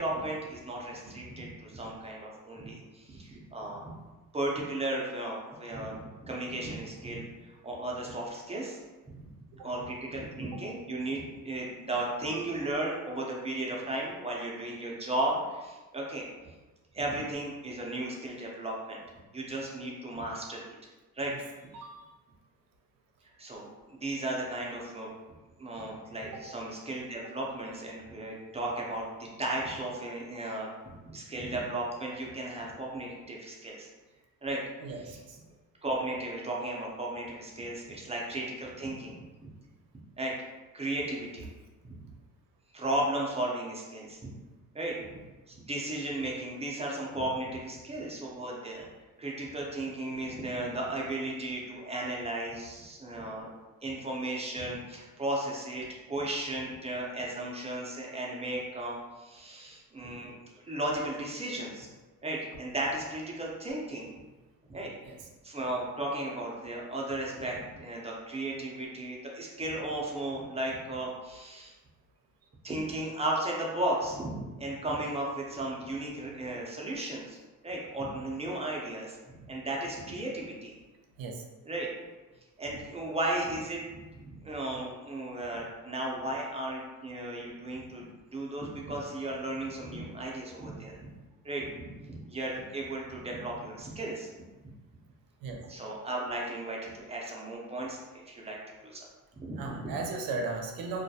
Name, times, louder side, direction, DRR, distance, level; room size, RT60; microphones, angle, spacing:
voice 1, 0.0-3.9 4.3-7.3 7.6-8.8 9.6-16.3 16.9-19.0 19.3-20.6 21.2-21.3 23.4-25.1 25.6-29.1 29.4-33.9 34.4-34.6 35.0-35.2 35.8-39.5 40.2-40.3 40.7-41.5 41.8-42.0 42.7-44.2 44.7-45.1 45.5-48.9 49.2-53.5 53.8-60.3 60.6-61.9 62.2-64.1 64.7-64.9 65.4-71.7 72.6-77.4 77.6-79.2 79.4-80.7 81.6-81.9 82.6-91.1 91.4-94.3 95.7-98.6 98.8-99.1 99.4-100.0, right 1 dB, 20° right, -3 dB, 0.5 m, -35 dB
voice 2, 34.8-35.4 65.0-65.2 81.2-81.4 95.4-95.7 99.6-101.0, right 3 dB, 75° right, 2 dB, 0.5 m, -36 dB
2.3 x 2.1 x 2.7 m, 1.2 s
cardioid pair, 95°, 35 cm